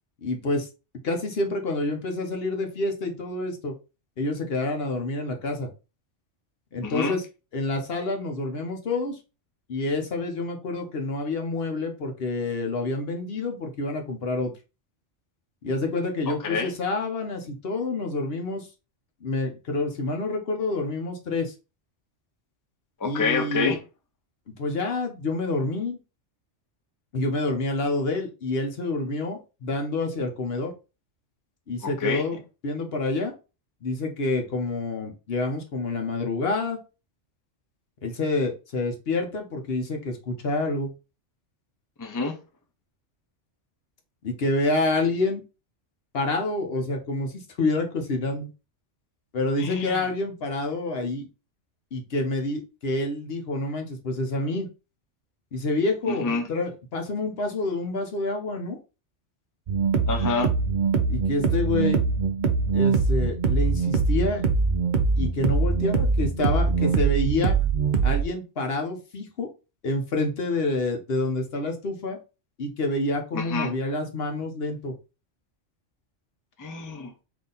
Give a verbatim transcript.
Y pues casi siempre cuando yo empecé a salir de fiesta y todo esto, ellos se quedaban a dormir en la casa. Ujú. Entonces, en la sala nos dormíamos todos y esa vez yo me acuerdo que no había mueble porque lo habían vendido porque iban a comprar otro. Y haz de cuenta que yo puse Okey. sábanas y todo, nos dormimos, me creo, si mal no recuerdo, dormimos tres. Okey, okey. Y pues ya, yo me dormí, y yo me dormí al lado de él, y él se durmió dando hacia el comedor, y se Okey. quedó viendo para allá. Dice que como llegamos como en la madrugada, él se se despierta porque dice que escucha algo, Ujú. y que ve a alguien parado, o sea, como si estuviera cocinando, pero dice que era alguien parado ahí, y que me di que él dijo: "No manches, pues es a mí". Dice: "Viejo, Ujú. tra pásame un paso de un vaso de agua, ¿no?". Ajá. Y que este güey, este, le insistía y que no volteaba, que estaba que se veía alguien parado fijo enfrente de de donde está la estufa y que veía cómo Ujú. movía las manos lento.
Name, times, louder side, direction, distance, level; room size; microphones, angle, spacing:
voice 1, 0.2-0.7 1.0-3.7 4.2-5.7 6.7-7.2 7.5-9.2 9.7-14.5 15.6-18.7 19.2-21.5 23.0-23.8 24.6-26.0 27.1-30.7 31.7-33.3 33.8-36.8 38.0-40.9 44.2-45.4 46.1-48.5 49.3-51.3 51.9-54.7 55.5-58.8 61.1-62.0 62.7-64.4 65.2-67.5 68.0-69.5 69.8-72.2 72.6-74.9, left 2 dB, 60° left, 1.0 m, -28 dB
voice 2, 6.8-7.1 16.3-16.7 23.0-23.8 32.0-32.2 42.0-42.3 49.6-50.0 56.1-56.4 60.1-60.5 73.3-73.7 76.6-77.1, left 4 dB, 20° left, 0.5 m, -27 dB
sound 1, 59.7-68.2, right 4 dB, 50° right, 0.7 m, -23 dB
4.0 x 2.8 x 3.8 m
omnidirectional pair, 1.3 m